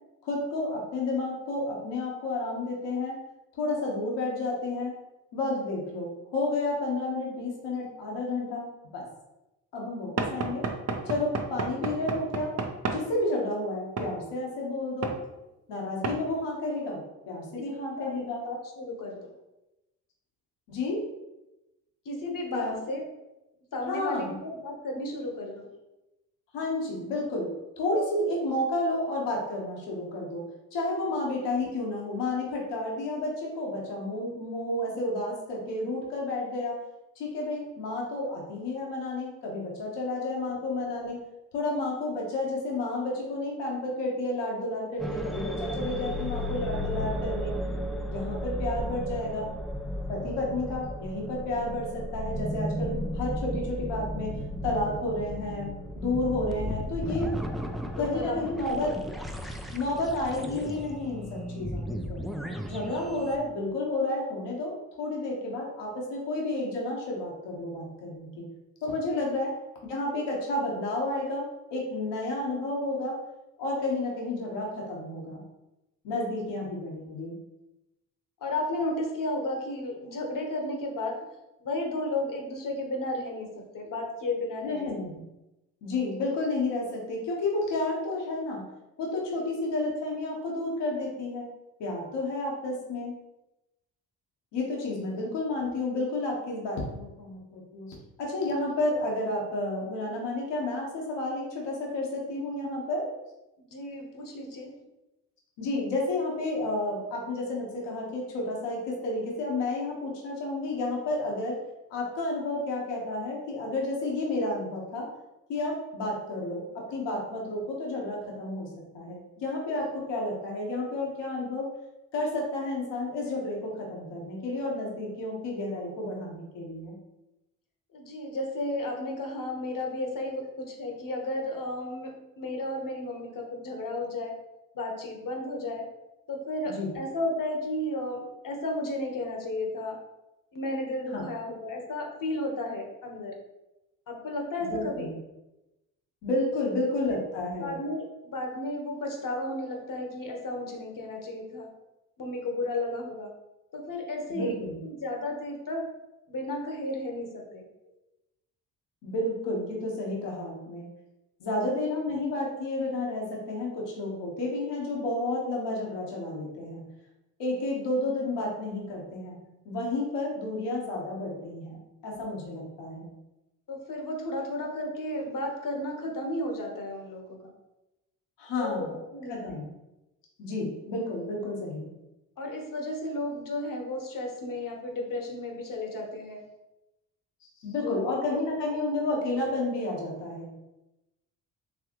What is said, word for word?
खुद को, अपने दिमाग को, अपने आप को आराम देते हैं, थोड़ा-सा दूर बैठ जाते हैं, वक़्त देख लो, हो गया पंद्रह मिनट, बीस मिनट, आधा घंटा, बस। अब हम वापस आएँगे, चलो पानी पी रहे हो क्या? जिससे भी झगड़ा हुआ है, प्यार से ऐसे बोल दो, नाराज़गी में वो हाँ कहेगा, प्यार से भी हाँ कहेगा। बात शुरू कर दो। जी? किसी भी बात क्या? से सामने वाले हाँ। के साथ बात करनी शुरू कर दो। हाँ जी, बिल्कुल। थोड़ी-सी एक मौका लो और बात करना शुरू कर दो। चाहे वो माँ-बेटा ही क्यों ना हो, माँ ने फटकार दिया बच्चे को, बच्चा मुँह मुँह ऐसे उदास करके रूठ कर बैठ गया। ठीक है भई, माँ तो आती ही है मनाने, कभी बच्चा चला जाए माँ को मनाने। थोड़ा माँ को बच्चा जैसे माँ बच्चे को नहीं पैम्पर करती है, लाड-दुलार करती है, कभी बच्चा चले जाए फिर माँ को लाड-दुलार करके, यहाँ पर प्यार बढ़ जाएगा। पति-पत्नी का यहीं पर प्यार बढ़ सकता है, जैसे आजकल हर छोटी-छोटी बात में तलाक हो रहे हैं, दूर हो रहे हैं, तो ये कहीं न कहीं नौबत नौबत आएगी ही नहीं इन सब चीज़ों की फिर। झगड़ा हो रहा है, बिल्कुल हो रहा है, होने दो, थोड़ी देर के बाद आपस में कोई भी एक जना शुरुआत कर लो बात करने की। तो मुझे लग रहा है यहाँ पे एक अच्छा बदलाव आएगा, एक नया अनुभव होगा और कहीं न कहीं झगड़ा खत्म होगा, नज़दीकियाँ भी बढ़ेंगी। और आपने नोटिस किया होगा कि झगड़े करने के बाद वही दो लोग एक-दूसरे के बिना रह नहीं सकते, बात किए बिना रह नहीं रह सकते। नहीं। जी, बिल्कुल नहीं रह सकते क्योंकि वो प्यार तो है ना, वो तो छोटी-सी गलतफ़हमी आपको दूर कर देती है। प्यार तो है आपस में। ये तो चीज़ मैं बिल्कुल मानती हूँ, बिल्कुल आपकी इस बात से मैं सहमत करती हूँ। अच्छा यहाँ पर अगर आप अ, बुरा ना माने क्या मैं आपसे सवाल एक छोटा-सा कर सकती हूँ यहाँ पर? जी, पूछ लीजिए। जी, जैसे यहाँ पे अ, आपने जैसे मुझसे कहा कि छोटा-सा किस तरीके से अब मैं यहाँ पूछना चाहूँगी यहाँ पर अगर आपका अनुभव क्या कहता है कि अगर जैसे ये मेरा अनुभव था कि आप बात कर लो, अपनी बात मत रोको तो झगड़ा खत्म हो सकता है। यहाँ पे आपको क्या लगता है, यहाँ पे और क्या अनुभव कर सकता है इंसान इस झगड़े को खत्म करने के लिए और नज़दीकियों की गहराई को बढ़ाने के लिए? जी, जैसे आपने कहा मेरा भी ऐसा ही कुछ है कि अगर अ, म मेरा और मेरी मम्मी का कुछ झगड़ा हो जाए, बातचीत बंद हो जाए, तो फिर जी, ऐसा होता है कि अ, ऐसा मुझे नहीं कहना चाहिए था, कि मैंने दिल हाँ, दुखाया होगा, ऐसा फ़ील होता है अंदर। आपको लगता है ऐसा कभी? बिल्कुल। बिल्कुल, तो बिल्कुल फिर लगता है। बाद में बाद में वो पछतावा होने लगता है कि ऐसा मुझे नहीं कहना चाहिए था, मम्मी को बुरा लगा होगा। तो फिर ऐसे बिल्कुल। हम ज़्यादा देर तक बिना कहे रह नहीं सकते। बिल्कुल, ये तो सही कहा आपने। ज़्यादा देर हम नहीं बात किए बिना रह सकते हैं, कुछ लोग होते भी हैं जो बहुत लंबा झगड़ा चला लेते हैं। एक एक, दो दो दिन बात नहीं करते हैं, वहीं पर दूरियाँ ज़्यादा बढ़ती हैं, ऐसा मुझे लगता है। तो फिर वो थोड़ा-थोड़ा करके बात करना ख़त्म ही हो जाता है उन लोगों का, जो हाँ, अपने होते हैं। खत्म। जी, बिल्कुल, बिल्कुल सही। और इस वज़ह से लोग जो हैं वो स्ट्रेस में या फिर डिप्रेशन में भी चले जाते हैं, जो बिल्कुल और कहीं न कहीं उनमें वो अकेलापन भी आ जाता है।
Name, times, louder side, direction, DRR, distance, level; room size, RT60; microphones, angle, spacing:
voice 1, 0.2-3.2 3.5-5.0 5.3-9.0 9.7-10.7 11.0-12.6 12.9-15.1 15.7-18.4 20.7-21.0 22.5-22.8 23.9-24.3 26.5-27.5 27.8-36.8 37.2-41.2 41.5-47.5 48.1-49.5 50.1-54.3 54.6-57.3 58.0-58.9 59.7-62.2 62.7-68.5 68.8-69.5 69.9-73.2 73.6-75.4 76.0-77.4 84.6-85.2 85.8-88.6 89.0-91.5 91.8-93.2 94.5-103.1 104.4-104.5 105.6-111.6 111.9-115.1 115.5-118.7 118.9-121.7 122.1-126.9 136.7-136.9 141.1-141.3 144.6-145.1 146.2-147.7 154.3-154.8 159.0-160.9 161.4-166.8 167.4-169.4 169.6-171.8 172.0-173.1 178.4-178.9 179.3-179.7 180.4-181.9 187.6-190.5, left 2 dB, 65° left, -2 dB, 1.4 m, -31 dB
Knock / Wood, 10.2-13.1 14.0-14.1 15.0-15.2 16.0-16.2, right 4 dB, 35° right, 0.7 m, -31 dB
voice 2, 18.4-19.3 22.0-23.1 23.7-25.7 58.0-59.0 78.4-81.3 81.6-84.9 94.8-95.0 103.6-104.8 127.9-134.3 134.7-135.9 136.3-140.0 140.5-143.4 144.1-145.1 146.9-147.2 147.6-151.7 152.2-153.3 153.7-154.6 154.8-155.9 156.3-157.7 173.7-177.5 178.5-179.6 182.4-186.5 187.8-188.1, left 1 dB, 45° left, 2 dB, 1.3 m, -33 dB
sound 1, 45.0-63.4, equal, ahead, 0.5 m, -34 dB
4.8 x 3.3 x 3.1 m, 0.96 s
hypercardioid pair, 50°, 45 cm